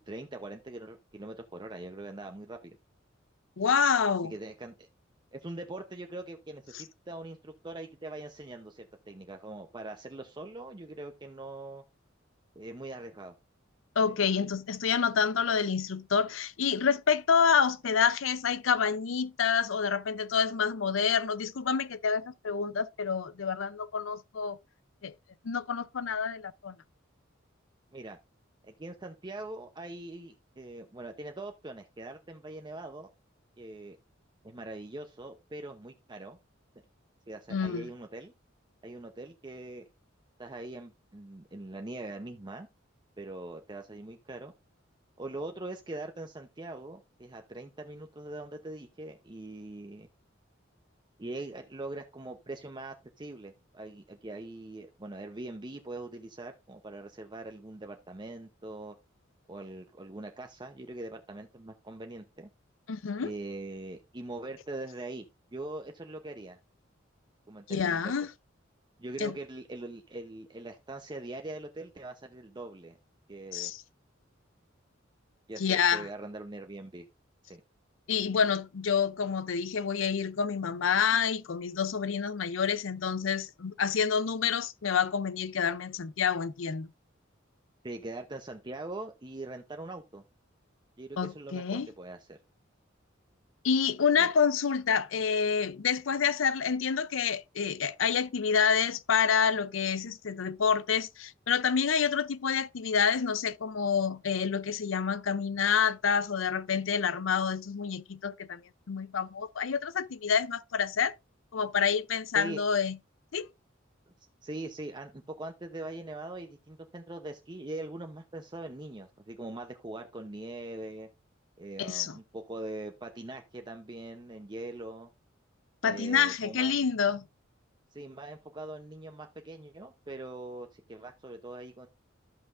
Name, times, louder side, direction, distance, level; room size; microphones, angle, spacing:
voice 1, 0.1-2.8 4.2-4.9 5.3-11.8 12.6-13.3 27.9-28.2 28.6-33.1 33.6-34.0 34.4-36.4 37.3-38.3 38.8-39.9 40.4-42.7 43.2-44.5 45.2-50.1 51.2-58.9 59.5-62.5 63.2-66.6 67.5-68.1 69.0-73.0 73.3-73.7 75.5-77.1 77.4-77.6 87.8-90.2 91.0-92.4 94.2-94.3 112.3-112.6 114.1-114.2 114.4-121.1 121.6-125.1 125.8-126.7 127.9-131.9, right 2 dB, 25° right, 0.7 m, -42 dB
voice 2, 3.6-4.3 6.7-6.8 14.0-24.6 25.0-25.1 25.4-26.8 37.5-37.9 62.9-63.3 67.7-68.3 69.2-69.3 73.5-73.8 75.6-76.1 78.1-86.9 91.2-91.9 93.6-108.6 108.9-111.1 111.5-113.0 113.3-113.5 121.8-122.1 125.8-127.2, left 6 dB, 80° left, 0.6 m, -28 dB
14.5 x 5.8 x 2.5 m
head